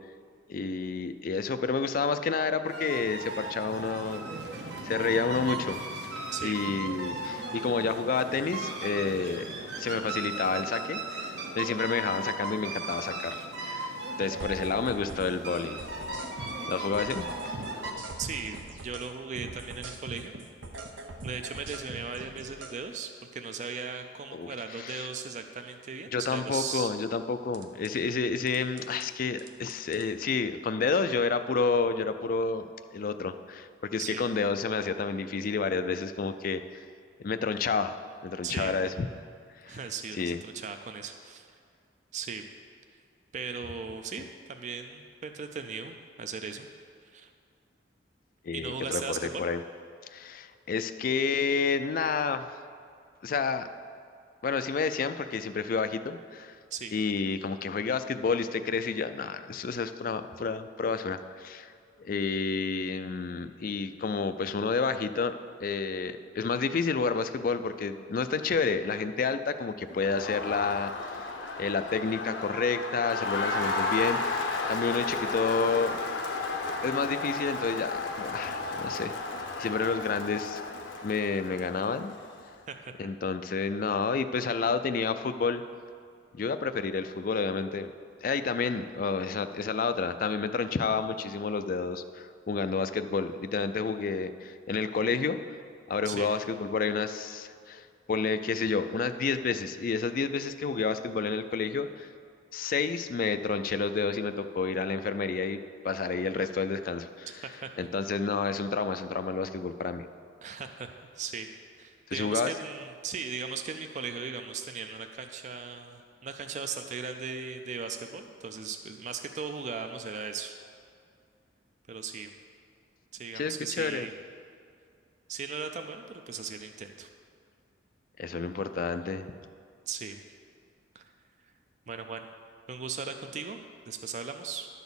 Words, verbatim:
Y, y eso, pero me gustaba más que nada era porque se parchaba uno, se reía uno mucho. Sí. Y, y como ya jugaba tenis, eh, se me facilitaba el saque, entonces siempre me dejaban sacando y me encantaba sacar. Entonces por ese lado me gustó el vóley. ¿Lo has jugado ese? Sí, yo lo jugué también en el colegio. De hecho me lesioné varias veces los dedos porque no sabía cómo cuadrar los dedos exactamente bien. Yo o sea, tampoco, los... yo tampoco. Ese, ese, ese, es que, es, eh, sí, con dedos yo era puro, yo era puro el otro. Porque es sí. que con dedos se me hacía también difícil y varias veces como que me tronchaba, me tronchaba sí. era eso. Sí, sí. se tronchaba con eso. Sí, pero sí, también fue entretenido hacer eso. ¿Y, ¿Y no jugaste básquetbol? Por ahí? Es que, nada, o sea, bueno, sí me decían porque siempre fui bajito sí. y como que juegue básquetbol y usted crece y ya, nada, eso, eso es pura, pura, pura basura. Eh, y como pues uno de bajito, eh, es más difícil jugar básquetbol porque no es tan chévere. La gente alta como que puede hacer la, eh, la técnica correcta, hacer los lanzamientos bien. También uno chiquito es más difícil, entonces ya, no sé. Siempre los grandes me, me ganaban. Entonces, no, y pues al lado tenía fútbol. Yo iba a preferir el fútbol, obviamente. Eh, y también, oh, esa, esa es la otra, también me tronchaba muchísimo los dedos jugando básquetbol. Literalmente jugué en el colegio, habré sí. jugado básquetbol por ahí unas, ponle, qué sé yo, unas diez veces. Y de esas diez veces que jugué básquetbol en el colegio, seis me tronché los dedos y me tocó ir a la enfermería y pasar ahí el resto del descanso. Entonces, no, es un trauma, es un trauma el básquetbol para mí. Sí. ¿Tú jugabas? Que, sí, digamos que en mi colegio, digamos, tenían una cancha, una cancha bastante grande de, de básquetbol. Entonces, pues, más que todo jugábamos era eso. Pero sí, sí, digamos sí, es que, que chévere. Sí, sí, no era tan bueno, pero pues hacía el intento. Eso es lo importante. Sí. Bueno, Juan, un gusto hablar contigo. Después hablamos.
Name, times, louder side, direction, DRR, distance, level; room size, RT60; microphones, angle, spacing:
voice 1, 0.5-4.3 4.8-5.8 6.4-9.5 9.8-15.8 16.7-17.6 24.3-25.1 26.1-36.8 37.2-38.0 38.2-39.1 39.6-39.8 40.2-40.4 48.4-49.6 50.1-52.5 53.2-53.6 54.4-56.6 56.9-61.7 62.0-65.3 65.6-70.9 71.6-76.0 76.8-79.1 79.6-80.6 81.0-82.2 83.0-85.6 86.3-87.9 88.2-95.4 95.9-102.1 102.5-105.6 105.8-107.3 107.8-110.1 112.1-112.5 123.3-124.1 128.2-129.3, left 5 dB, 45° left, 11 dB, 0.4 m, -30 dB
sound 1, 2.7-17.9, right 2 dB, 65° right, 1.0 m, -37 dB
sound 2, 14.4-15.3 15.5-19.1 19.4-22.7 27.5-27.9 28.5-29.1 29.4-30.1, right 2 dB, 85° right, 0.8 m, -42 dB
voice 2, 18.2-20.4 21.2-26.9 34.0-34.3 38.4-38.7 39.7-41.5 42.1-42.5 43.3-46.7 47.1-47.3 48.5-49.5 56.7-56.9 82.7-82.9 96.1-96.3 107.5-107.7 110.4-111.5 111.8-120.5 121.9-122.3 123.1-124.1 125.3-127.1 129.9-130.2 130.9-131.0 131.9-132.3 132.7-133.6 133.9-134.7, right 5 dB, 40° right, 6 dB, 0.4 m, -38 dB
Crowd, 69.9-82.4, left 3 dB, 85° left, 0.9 m, -33 dB
11.5 x 4.1 x 7.0 m, 2.3 s
head